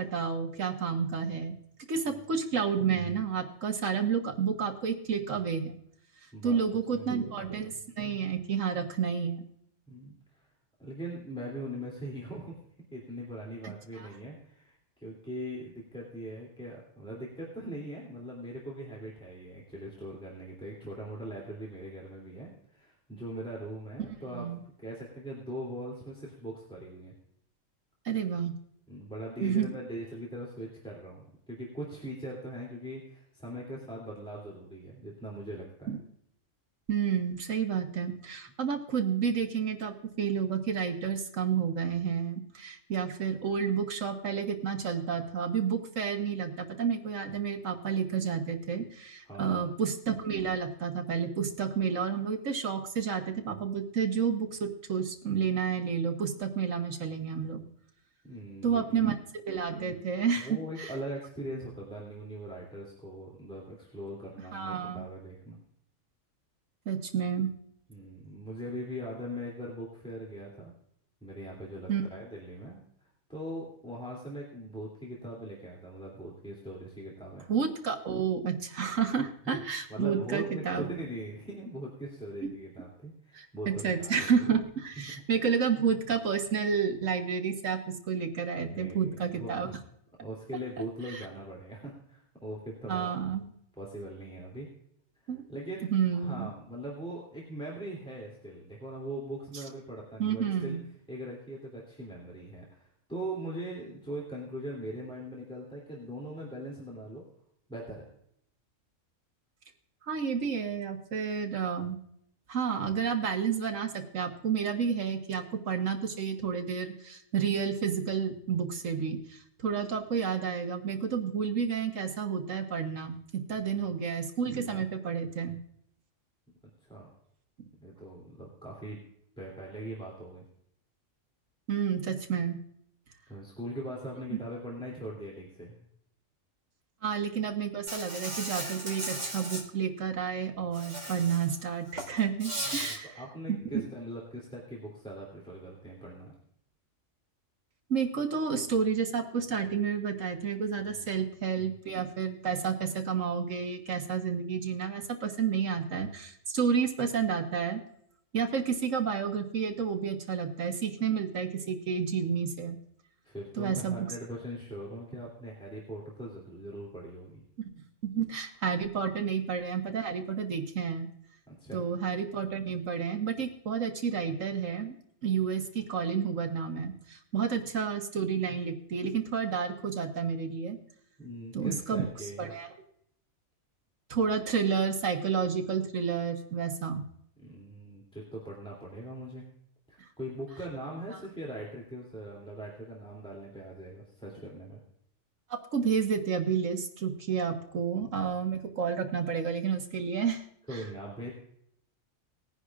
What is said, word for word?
बताओ क्या काम का है, क्योंकि सब कुछ क्लाउड में है ना, आपका सारा बुक बुक आपको एक क्लिक अवे है, तो बात तो लोगों को उतना सही है। इम्पोर्टेंस नहीं है कि हाँ रखना ही है। हम्म, लेकिन मैं भी उनमें में से ही हूँ इतनी पुरानी बात भी अच्छा। नहीं है। क्योंकि दिक्कत ये है कि मतलब दिक्कत तो नहीं है, मतलब मेरे को भी हैबिट है ये एक्चुअली स्टोर करने की, तो एक छोटा मोटा लाइब्रेरी मेरे घर में भी है। जो मेरा रूम है, तो आप हम्म। कह सकते हैं कि दो वॉल्स में सिर्फ बुक्स भरी हुई हैं। अरे वाह। बड़ा धीरे धीरे मैं डिजिटल की तरफ स्विच कर रहा हूँ, क्योंकि कुछ फीचर तो हैं, क्योंकि समय के साथ बदलाव जरूरी है जितना मुझे लगता है। हम्म, सही बात है। अब आप खुद भी देखेंगे तो आपको फील होगा कि राइटर्स कम हो गए हैं, या फिर ओल्ड बुक शॉप पहले कितना चलता था, अभी बुक फेयर नहीं लगता। पता मेरे को याद है मेरे पापा लेकर जाते थे, अ, हाँ। पुस्तक मेला लगता था पहले, पुस्तक मेला, और हम लोग इतने शौक से जाते थे। पापा बोलते थे जो बुक्स लेना है ले लो, पुस्तक मेला में चलेंगे हम लोग, हम्म, तो वो अपने मन से दिलाते थे। वो एक अलग एक्सपीरियंस होता था, न्यू न्यू राइटर्स को मतलब एक्सप्लोर करना, उनकी हाँ, किताबें देखना। सच में। हम्म, मुझे अभी भी याद है, मैं एक बार बुक फेयर गया था, मेरे यहाँ पे जो हम्म। लगता है दिल्ली में। तो वहाँ से मैं एक भूत की किताब लेके आया था, मतलब भूत की स्टोरीज की किताबें। भूत का, ओ अच्छा। मतलब भूत का भूत ने खुद किताब। नहीं दी थी, भूत की स्टोरी की किताब थी, भूतों अच्छा की अच्छा। कहानी थी। मेरे को लगा भूत का पर्सनल लाइब्रेरी से आप उसको लेकर आए थे, नहीं भूत का नहीं, वो किताब। उसके लिए भूत लोग जाना पड़ेगा वो फिर थोड़ा हाँ। पॉसिबल नहीं है अभी। लेकिन हम्म। हाँ, मतलब वो एक मेमोरी है स्टिल, देखो ना, वो बुक्स में अभी पढ़ता नहीं, बट स्टिल हम्म। एक रखी है तो एक अच्छी मेमोरी है। तो मुझे जो एक कंक्लूजन मेरे माइंड में निकलता है कि दोनों में बैलेंस बना लो, बेहतर है। हाँ, ये भी है, या फिर अ, हाँ, अगर आप बैलेंस बना सकते हैं, आपको, मेरा भी है कि आपको पढ़ना तो चाहिए थोड़ी देर, रियल फिजिकल बुक से भी थोड़ा तो आपको याद आएगा। मेरे को तो भूल भी गए हैं कैसा होता है पढ़ना, इतना दिन हो गया है, स्कूल के समय पे पढ़े थे। अच्छा, ये तो मतलब काफी पह- पहले की बात हो गई। हम्म, सच में। तो स्कूल के बाद से आपने किताबें पढ़ना ही छोड़ दिया ठीक से। हाँ, लेकिन अब मेरे को ऐसा लग रहा है कि जाकर कोई एक अच्छा बुक लेकर आए और पढ़ना स्टार्ट करें। तो आपने किस मतलब किस टाइप की बुक्स ज़्यादा प्रेफर करते हैं पढ़ना? मेरे को तो स्टोरी, जैसा आपको स्टार्टिंग में भी बताए थे, मेरे को ज्यादा सेल्फ हेल्प या फिर पैसा कैसे कमाओगे, कैसा जिंदगी जीना, वैसा पसंद नहीं आता है। स्टोरीज पसंद आता है, या फिर किसी का बायोग्राफी है तो वो भी अच्छा लगता है, सीखने मिलता है किसी के जीवनी से, फिर तो तो मैं ऐसा बुक्स। हंड्रेड परसेंट श्योर हूँ कि आपने हैरी पॉटर तो जरूर जरूर पढ़ी होगी। हैरी पॉटर नहीं पढ़े हैं, पता है, हैरी पॉटर देखे हैं, अच्छा। तो हैरी पॉटर नहीं पढ़े हैं, बट एक बहुत अच्छी राइटर है यूएस की, कॉलिन हूवर नाम है, बहुत अच्छा स्टोरी लाइन लिखती है, लेकिन थोड़ा डार्क हो जाता है मेरे लिए, हम्म, तो किस उसका टाइप के? बुक्स पढ़े हैं। थोड़ा थ्रिलर, साइकोलॉजिकल थ्रिलर वैसा। हम्म, फिर तो पढ़ना पड़ेगा मुझे। कोई बुक का नाम है सिर्फ, ये राइटर के उस मतलब राइटर का नाम डालने पे आ जाएगा सर्च करने में? आपको भेज देते हैं अभी लिस्ट, रुकिए, आपको अ, मेरे को कॉल रखना पड़ेगा लेकिन उसके लिए। कोई नहीं, आप भेज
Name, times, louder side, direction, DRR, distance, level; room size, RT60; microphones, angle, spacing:
voice 1, 0.0-1.5 1.9-5.8 6.4-9.5 13.6-14.2 24.3-24.6 28.1-28.5 29.4-29.7 35.9-36.0 36.9-57.6 58.6-59.2 59.5-60.9 64.5-65.0 66.9-67.5 71.9-72.0 77.5-80.9 82.4-82.5 83.3-87.8 88.1-89.7 91.1-91.2 92.9-93.4 95.3-95.4 95.8-96.5 100.2-100.8 110.1-112.0 112.5-125.6 131.7-132.6 134.3-134.4 137.0-143.2 143.5-143.6 147.9-157.8 158.3-162.8 163.6-164.1 168.0-171.1 171.7-175.0 175.2-180.8 181.5-182.0 182.4-182.7 184.1-187.0 190.0-190.1 195.5-200.4 200.7-200.8, right 7 dB, 75° right, 5 dB, 1.7 m, -30 dB
voice 2, 6.9-7.3 9.9-10.5 10.8-12.6 12.9-24.5 24.8-27.1 28.9-35.9 49.2-49.6 58.2-59.1 60.4-65.6 67.9-70.7 71.2-72.8 73.3-77.5 79.5-79.6 79.9-84.5 85.0-85.1 85.3-85.5 88.7-89.8 90.2-93.1 93.8-94.7 95.2-100.8 101.1-107.2 107.7-108.0 126.9-127.1 127.8-129.0 129.4-130.5 133.3-135.8 142.8-146.3 151.0-151.2 163.2-167.4 171.5-171.8 181.2-182.5 187.4-189.4 189.9-194.8 200.7-201.3, right 1 dB, 5° left, -3 dB, 2.8 m, -41 dB
Insect, 137.9-139.6 140.7-141.5 141.9-143.0, right 1 dB, 35° right, 2.4 m, -36 dB
20.0 x 10.0 x 2.5 m, 0.71 s
omnidirectional pair, 1.3 m